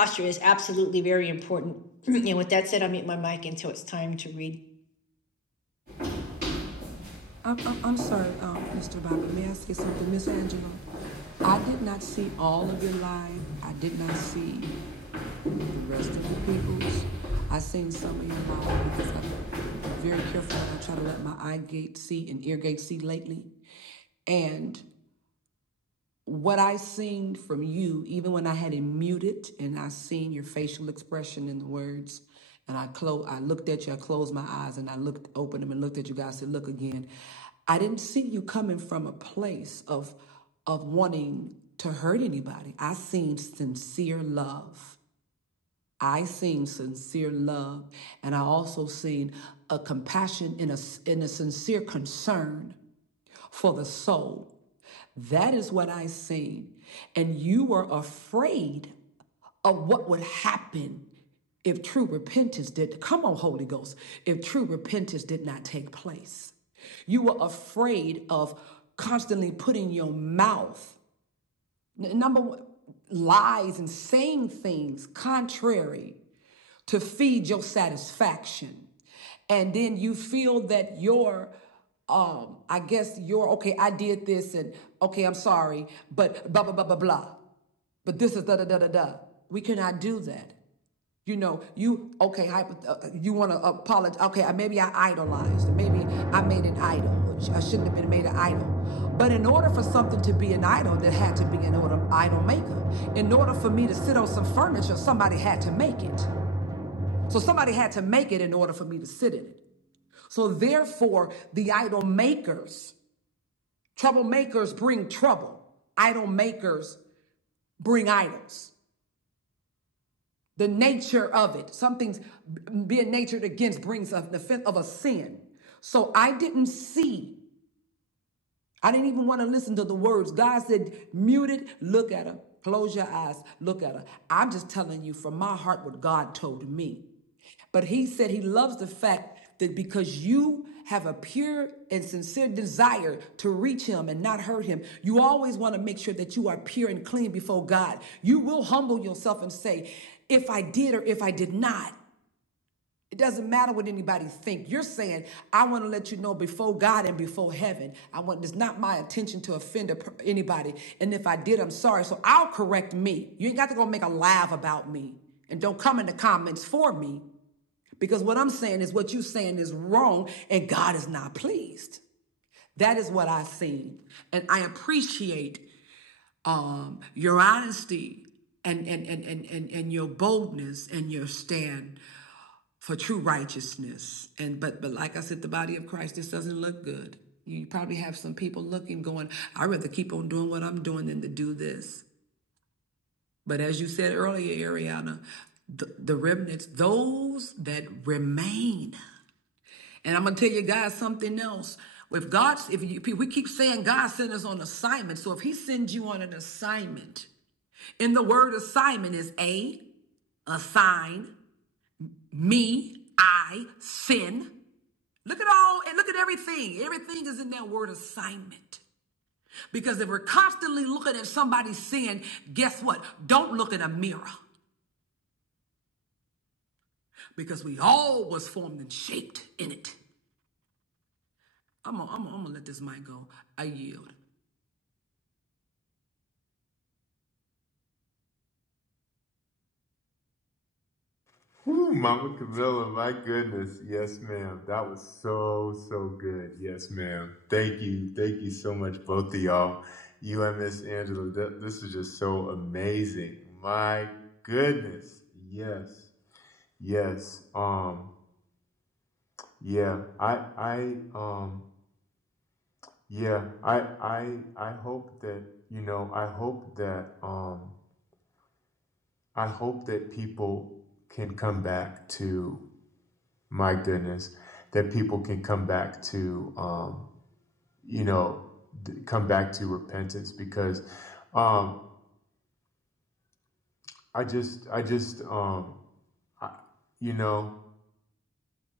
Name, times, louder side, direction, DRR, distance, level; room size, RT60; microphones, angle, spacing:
voice 1, 0.0-1.7 2.0-4.6, left 3 dB, 40° left, 10 dB, 0.6 m, -26 dB
sound 1, 5.9-21.2, equal, 45° right, 3.3 m, -34 dB
voice 2, 7.4-10.8 11.4-14.7 15.7-17.0 17.5-19.3 19.7-24.0 24.3-24.8 26.3-32.2 32.7-40.1 40.7-41.5 41.8-44.7 46.0-52.7 53.3-54.4 54.9-58.8 59.6-61.0 61.6-66.5 66.8-70.7 72.0-72.6 73.1-76.1 76.9-78.8 79.1-81.5 82.1-87.3 88.1-89.2 89.5-90.5 91.3-106.3 107.3-109.5 110.3-112.9 114.0-115.6 116.0-116.9 117.8-118.7 120.6-122.2 122.5-125.4 125.8-127.3 128.8-132.4 132.6-133.4 133.6-137.0 137.7-139.2 139.6-140.6 140.9-151.9 153.1-165.1 165.5-167.2 168.0-171.9 172.8-175.5 176.4-178.1 178.6-182.5 182.8-187.1 187.5-191.9 193.5-199.1 199.7-207.2 207.8-209.8 210.5-211.3 212.0-212.8 213.2-214.5 215.3-218.6 219.5-224.4 227.2-229.9 231.8-233.2 233.6-234.0, right 5 dB, 80° right, 14 dB, 0.5 m, -27 dB
Drum, 95.2-108.3, right 1 dB, 20° right, 0.5 m, -28 dB
voice 3, 241.6-254.1 254.4-255.0 255.3-255.8 256.8-258.1 259.6-261.6 263.1-265.4 265.7-267.7 269.3-270.6 271.1-272.6 273.5-277.0 277.8-278.4 278.7-281.7 284.1-285.7 286.4-286.5 287.0-287.5, left 1 dB, 15° left, 6 dB, 0.8 m, -30 dB
12.5 x 8.0 x 3.6 m, 0.80 s
head